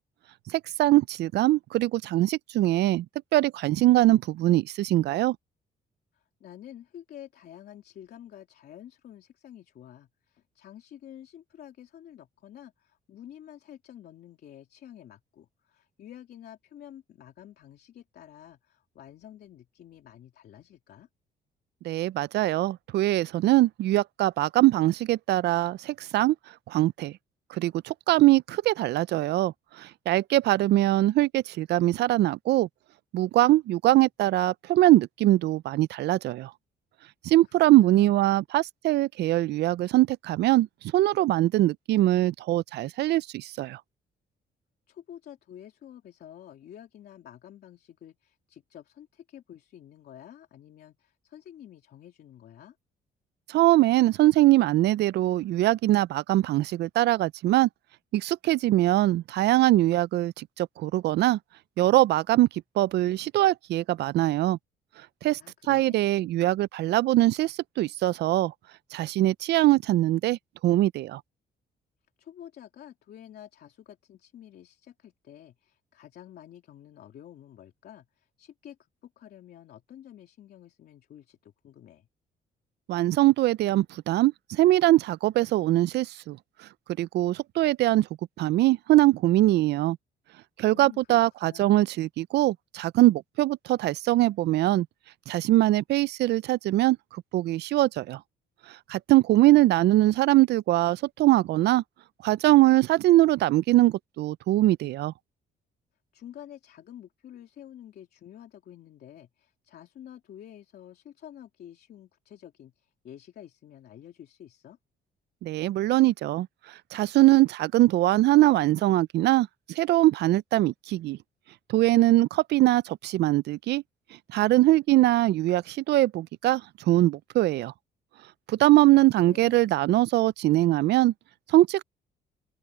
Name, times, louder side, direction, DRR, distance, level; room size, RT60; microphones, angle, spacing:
voice 1, 0.5-3.1 3.3-5.4 21.8-26.3 26.7-27.1 27.5-32.7 33.1-36.5 37.2-40.7 40.9-43.8 53.5-57.7 58.1-61.4 61.8-62.5 62.8-64.6 65.2-65.4 65.7-68.5 68.9-71.2 82.9-86.4 87.0-88.1 88.4-90.0 90.6-94.9 95.3-98.2 98.9-101.8 102.2-105.1 115.4-116.5 116.9-121.2 121.7-123.8 124.3-126.6 126.9-127.7 128.5-131.1 131.5-131.8, right 16 dB, 75° right, 0.4 m, -22 dB
voice 2, 6.1-21.1 37.4-38.2 44.9-52.8 65.4-66.1 72.2-82.1 90.7-91.8 106.1-114.8 128.9-129.6, left 10 dB, 65° left, 3.3 m, -49 dB
open air
cardioid pair, 125°, 18 cm